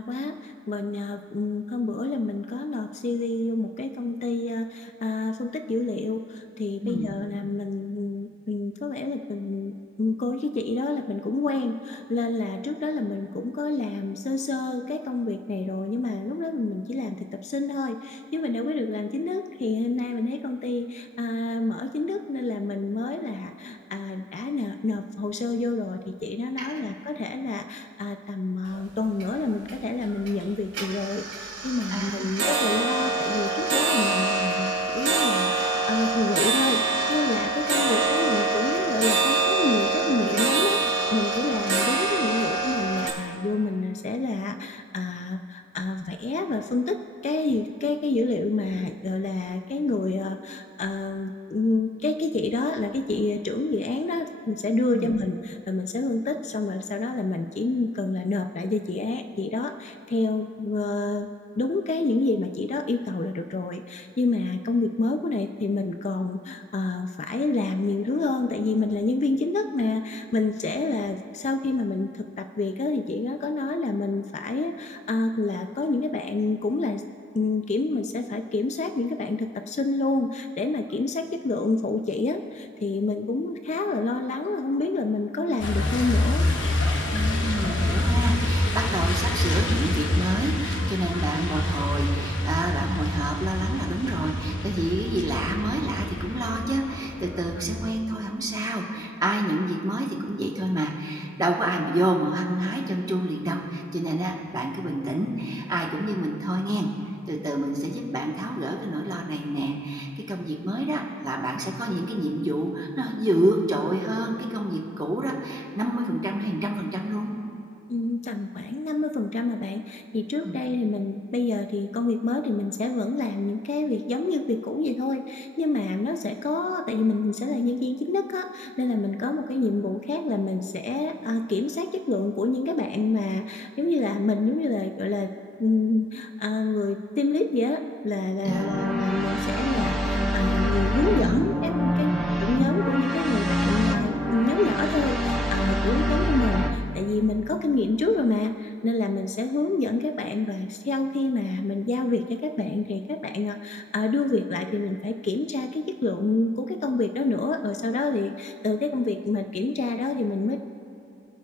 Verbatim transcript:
quá. Mình, ờ, ừm, hôm bữa là mình có nộp xê vê vô một cái công ty, ơ, a, phân tích dữ liệu, thì bây Ừm. giờ là mình, ừm, ừm, có vẻ là mình ừm, cô với chị đó là mình cũng quen, nên là trước đó là mình cũng có làm sơ sơ cái công việc này rồi, nhưng mà lúc đó mình chỉ làm thực tập sinh thôi, chứ mình đâu có được làm chính thức. Thì hôm nay mình thấy công ty, a, mở chính thức nên là mình mới là, à, đã nộp nộp hồ sơ vô rồi, thì chị đó nói là có thể là, à, tầm, ờ, tuần nữa là mình có thể là mình nhận việc được rồi. Nhưng mà mình À. rất là lo tại vì trước đó thì mình làm, kiểu như là, ờ, thường vụ thôi, nên là cái công việc đó mình cũng, gọi là, không có nhiều trách nhiệm lắm á. Mình chỉ làm đúng cái nhiệm vụ của mình là, à, vô mình, à, sẽ là, à, à, vẽ và phân tích cái gì cái cái dữ liệu mà, gọi là, cái người, ờ, ờ, ừm, cái cái chị đó là cái chị trưởng dự án đó, mình sẽ đưa cho Ừm. mình, rồi mình sẽ phân tích, xong rồi sau đó là mình chỉ cần là nộp lại cho chị á chị đó theo, ờ, đúng cái những gì mà chị đó yêu cầu là được rồi. Nhưng mà công việc mới của này thì mình còn, ờ, phải làm nhiều thứ hơn, tại vì mình là nhân viên chính thức mà, mình sẽ là sau khi mà mình thực tập việc á thì chị đó có nói là mình phải, ờ, là có những cái bạn cũng là s ừm, kiểu, mình sẽ phải kiểm soát những cái bạn thực tập sinh luôn, để mà kiểm soát chất lượng phụ chị á, thì mình cũng khá là lo lắng là hông biết là mình có làm được hông nữa. Ừm, hiểu ha. Bắt đầu sắp sửa chuyển việc mới, cho nên bạn bồi hồi, à, bạn hồi hộp, lo lắng là đúng rồi, tại vì cái gì lạ, mới lạ thì cũng lo chớ, từ từ sẽ quen thôi hổng sao, ai nhận việc mới thì cũng vậy thôi mà, đâu có ai mà vô mà hăng hái, trơn tru liền đâu. Cho nên á, bạn cứ bình tĩnh, ai cũng như mình thôi nghen, từ từ mình sẽ giúp bạn tháo gỡ cái nỗi lo này nè. Cái công việc mới đó là bạn sẽ có những cái nhiệm vụ nó vượt trội hơn cái công việc cũ đó năm mươi phần trăm hay một trăm phần trăm luôn? Ừm, tầm khoảng năm mươi phần trăm à bạn. Thì trước Ừm. đây thì mình bây giờ thì công việc mới thì mình sẽ vẫn làm những cái việc giống như việc cũ vậy thôi, nhưng mà nó sẽ có tại vì mình sẽ là nhân viên chính thức á, nên là mình có một cái nhiệm vụ khác là mình sẽ, ờ, kiểm soát chất lượng của những cái bạn mà giống như là mình giống như là, gọi là, ừm, ờ, người team lead vậy á, là là là là mình sẽ là, à, người hướng dẫn các cái trưởng nhóm của những cái người bạn, ờ, nhóm nhỏ thôi, ờ, của nhóm của mình. Tại vì mình có kinh nghiệm trước rồi mà, nên là mình sẽ hướng dẫn các bạn và sau khi mà mình giao việc cho các bạn thì các bạn, ờ, ờ, đưa việc lại thì mình phải kiểm tra cái chất lượng của cái công việc đó nữa, rồi sau đó thì từ cái công việc mà kiểm tra đó thì mình mới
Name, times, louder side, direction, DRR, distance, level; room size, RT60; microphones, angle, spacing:
voice 1, 0.0-17.2 17.4-61.3 61.6-77.0 77.3-86.5 117.9-135.3 135.6-142.1 142.4-160.6, left 3 dB, 35° left, 8 dB, 0.4 m, -27 dB
voice 2, 6.8-7.1 26.6-26.8 31.9-32.5 54.9-55.1 87.1-106.9 107.3-117.3 120.4-120.6 138.5-138.8 141.0-141.5 142.0-142.3, right 1 dB, 20° right, 0 dB, 1.2 m, -28 dB
sound 1, 28.7-28.8 29.1-29.7 30.1-30.4 30.7-43.1, right 3 dB, 65° right, 3.0 m, -25 dB
Truck, 85.6-97.9, left 1 dB, 70° left, 1.1 m, -26 dB
sound 2, 138.4-146.7, equal, ahead, 1.1 m, -25 dB
25.0 x 9.3 x 2.3 m, 2.9 s
head